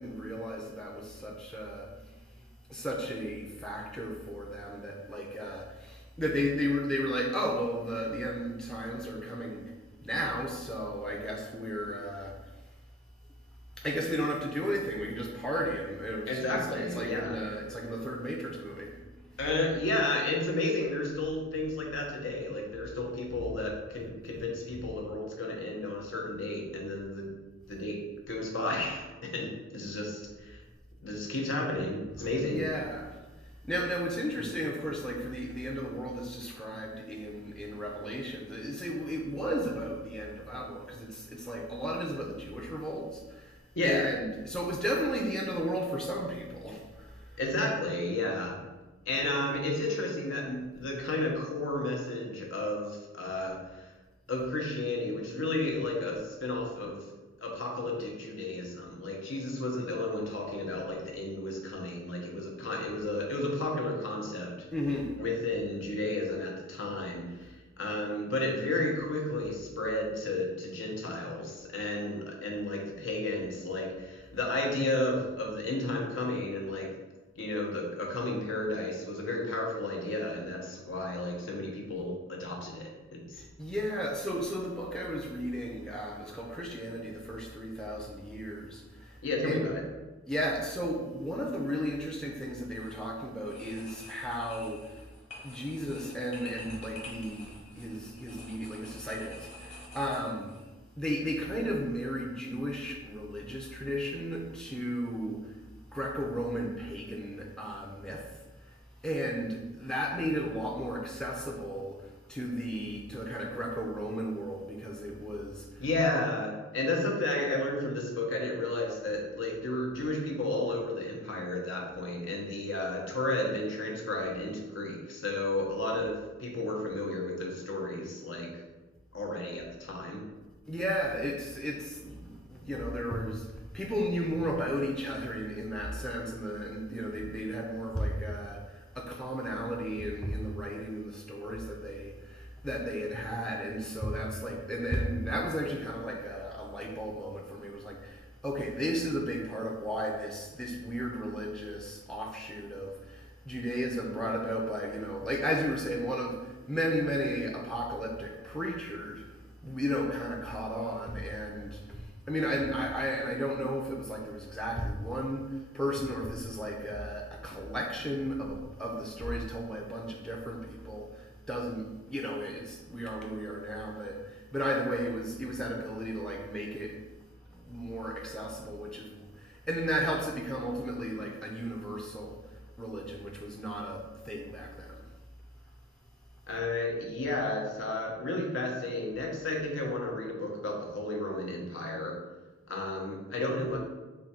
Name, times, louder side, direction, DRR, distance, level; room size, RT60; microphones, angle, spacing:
voice 1, 0.0-9.7 10.0-12.5 13.8-18.9 19.3-19.4 32.4-33.2 33.6-47.4 64.7-65.1 83.3-89.2 89.4-89.6 90.3-95.1 95.4-100.5 100.9-105.6 105.9-108.7 109.0-115.8 130.7-133.5 133.7-177.0 177.5-182.4 182.8-185.1, equal, 5° left, -2 dB, 0.4 m, -34 dB
voice 2, 16.3-17.4 19.4-27.3 27.7-28.0 28.3-30.6 31.0-32.6 43.8-44.1 47.4-48.6 49.1-53.9 54.3-57.0 57.4-64.5 65.2-76.9 77.4-83.4 89.2-89.8 115.8-128.5 129.1-130.2 186.5-192.2 192.7-193.8, left 2 dB, 80° left, 0 dB, 0.7 m, -33 dB
sound 1, 92.6-93.0 93.4-100.6, left 2 dB, 35° left, 0.9 m, -49 dB
3.7 x 2.2 x 4.2 m, 1.1 s
head